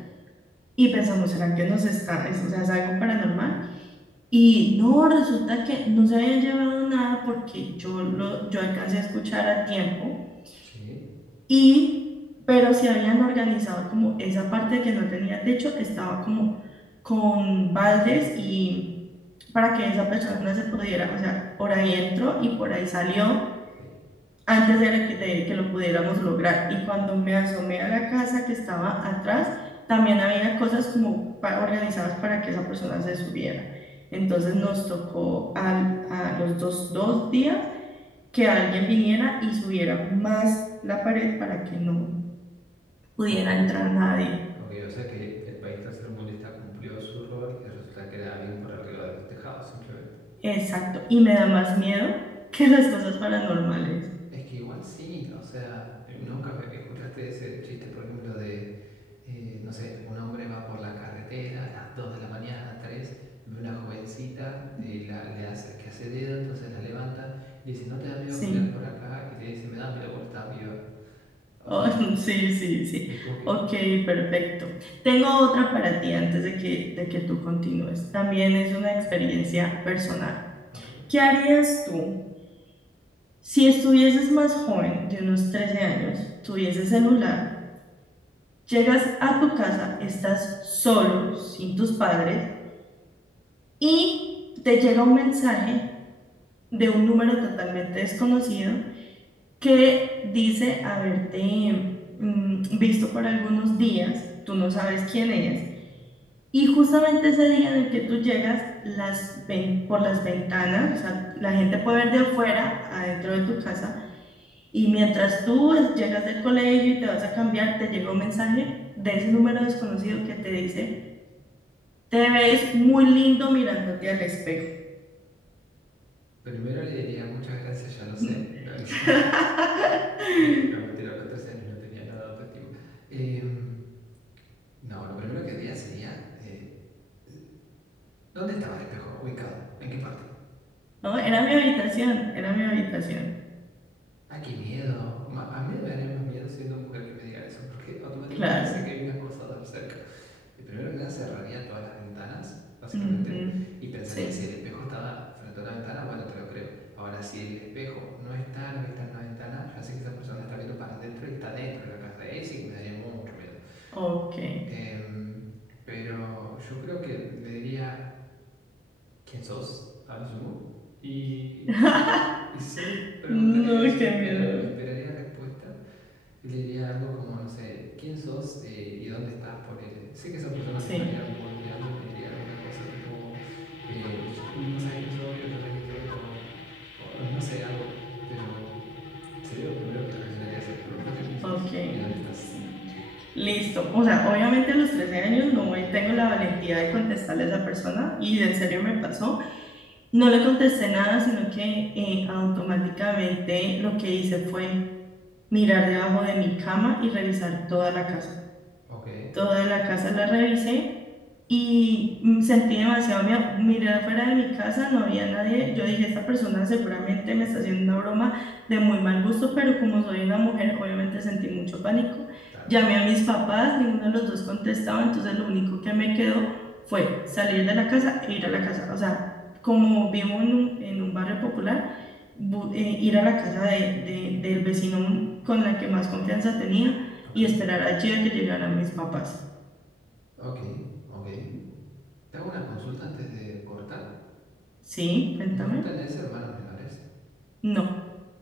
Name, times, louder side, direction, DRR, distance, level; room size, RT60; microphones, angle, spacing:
voice 1, 0.8-3.5 4.3-10.1 10.5-10.6 11.5-11.9 12.5-16.5 17.0-18.9 19.5-23.4 24.5-29.5 29.9-33.6 34.1-37.6 38.3-40.5 40.8-42.1 43.2-44.4 50.4-52.1 52.5-54.0 64.8-64.9 68.4-68.7 71.7-80.4 80.7-82.1 83.4-87.5 88.7-92.4 93.8-94.1 94.6-95.8 96.7-98.8 99.6-101.9 102.2-104.2 104.5-105.6 106.5-113.9 114.7-118.7 119.0-120.9 122.1-124.6 128.2-128.4 128.9-130.7 141.0-143.3 148.4-148.8 152.9-153.5 154.2-154.4 163.9-164.6 171.7-172.2 172.8-173.0 173.3-174.7 180.9-181.1 191.4-192.0 192.5-192.6 192.9-193.0 193.3-199.8 200.1-204.8 205.5-208.3 209.4-210.8 211.5-226.6 226.9-229.2 229.6-231.8 232.4-239.3 244.9-245.8 247.6-247.8, equal, 5° right, -5 dB, 1.6 m, -23 dB
voice 2, 10.6-11.0 23.8-23.9 43.3-43.5 44.6-50.1 54.3-71.3 71.6-72.6 73.1-73.5 79.0-79.1 80.7-81.0 126.4-129.2 130.4-133.8 134.8-136.6 137.3-137.4 138.3-140.3 144.3-152.5 152.8-164.1 164.7-165.4 165.9-168.0 169.3-170.6 171.0-172.2 172.5-188.8 189.4-192.5 208.9-209.3 222.5-222.7 237.2-237.5 240.4-241.5 242.3-244.1 245.5-247.0, equal, 90° right, -4 dB, 4.1 m, -36 dB
sound 1, 180.5-197.1, left 2 dB, 80° left, 2.6 m, -41 dB
16.5 x 15.0 x 3.0 m, 1.3 s
head